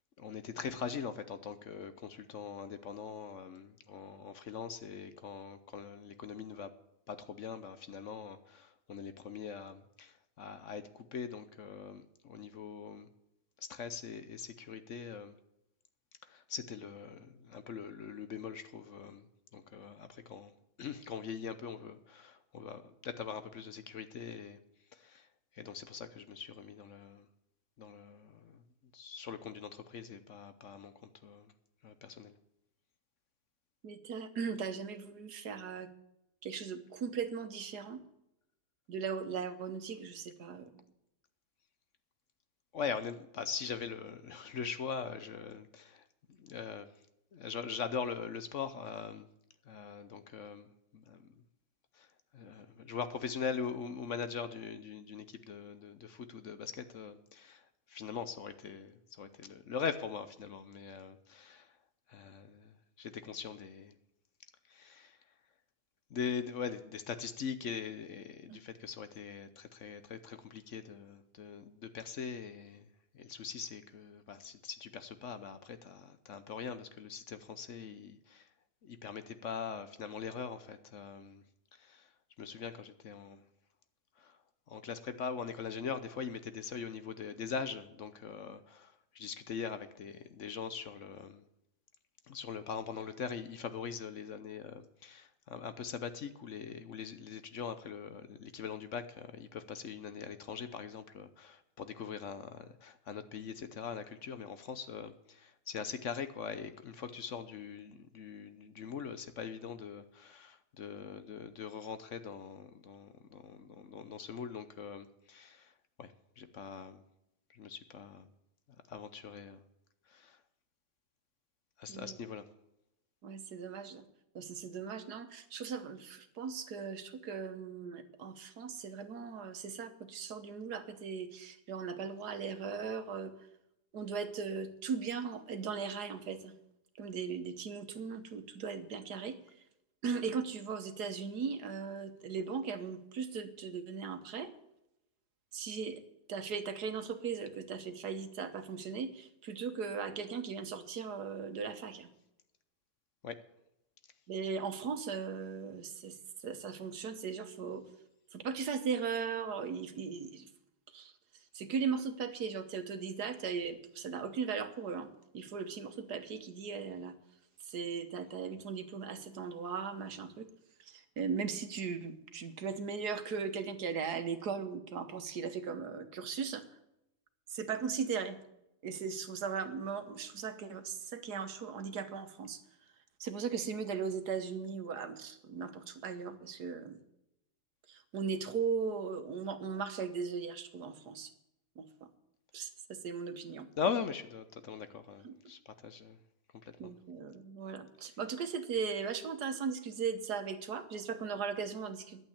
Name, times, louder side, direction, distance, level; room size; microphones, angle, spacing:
voice 1, 0.2-6.7 7.1-13.1 13.6-15.3 16.2-19.3 19.5-20.5 20.8-24.6 24.9-27.3 27.8-28.6 28.9-31.5 31.8-32.3 42.7-46.9 47.3-49.3 49.6-51.4 51.9-52.1 52.3-61.8 62.1-63.9 64.7-65.2 66.1-72.9 73.1-78.5 78.8-81.4 81.7-82.1 82.4-83.4 84.2-84.4 84.7-91.4 92.3-115.7 116.0-117.0 117.5-118.3 118.9-119.6 120.1-120.4 121.8-122.5 153.2-153.4 193.8-196.2 196.6-196.9, left 6 dB, 60° left, 1.0 m, -42 dB
voice 2, 33.8-35.9 36.4-38.0 38.9-40.7 68.5-68.6 121.9-122.2 123.2-124.0 124.3-133.5 133.9-136.5 137.0-139.4 140.0-144.5 145.5-146.0 146.3-152.1 154.3-157.8 158.3-160.5 160.9-167.1 167.6-170.5 170.8-176.6 177.5-178.4 178.8-182.6 183.2-187.0 187.9-191.3 191.8-192.1 192.5-193.7 195.2-195.3 196.8-202.2, right 6 dB, 85° right, 1.7 m, -38 dB
10.5 x 8.8 x 8.5 m
omnidirectional pair, 1.7 m